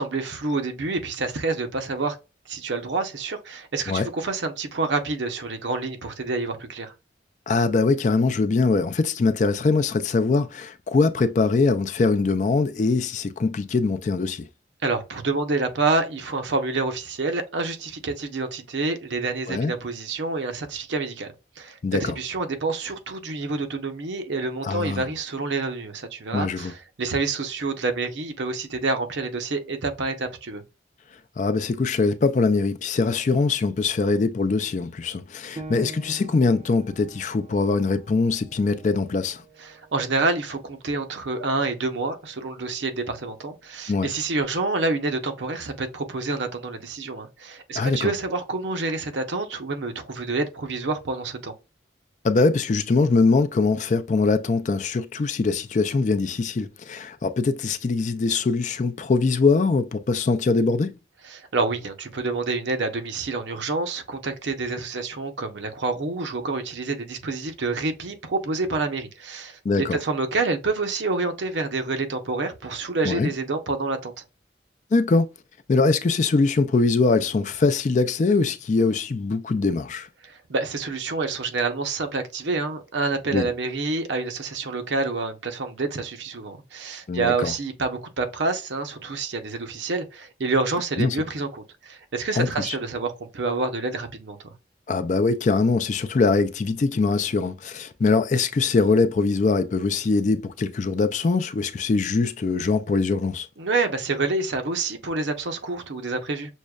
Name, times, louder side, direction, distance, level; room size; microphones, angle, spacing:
voice 1, 0.0-2.2 2.5-6.9 14.8-21.3 21.6-30.6 39.6-51.5 61.3-74.1 80.2-94.4 103.6-106.5, right 3 dB, 80° right, 0.7 m, -28 dB
voice 2, 7.5-14.5 19.5-19.7 21.8-22.1 24.6-25.1 26.3-26.7 31.4-39.4 43.9-44.1 47.7-48.1 52.2-61.0 69.6-70.0 73.0-73.3 74.9-75.3 75.7-80.1 83.3-83.5 87.1-87.5 91.0-91.2 92.4-92.8 94.9-103.5, left 4 dB, 40° left, 0.3 m, -22 dB
Piano, 35.6-40.7 41.2-41.3 41.9-42.4, right 2 dB, 30° right, 0.7 m, -45 dB
6.2 x 2.1 x 2.3 m
head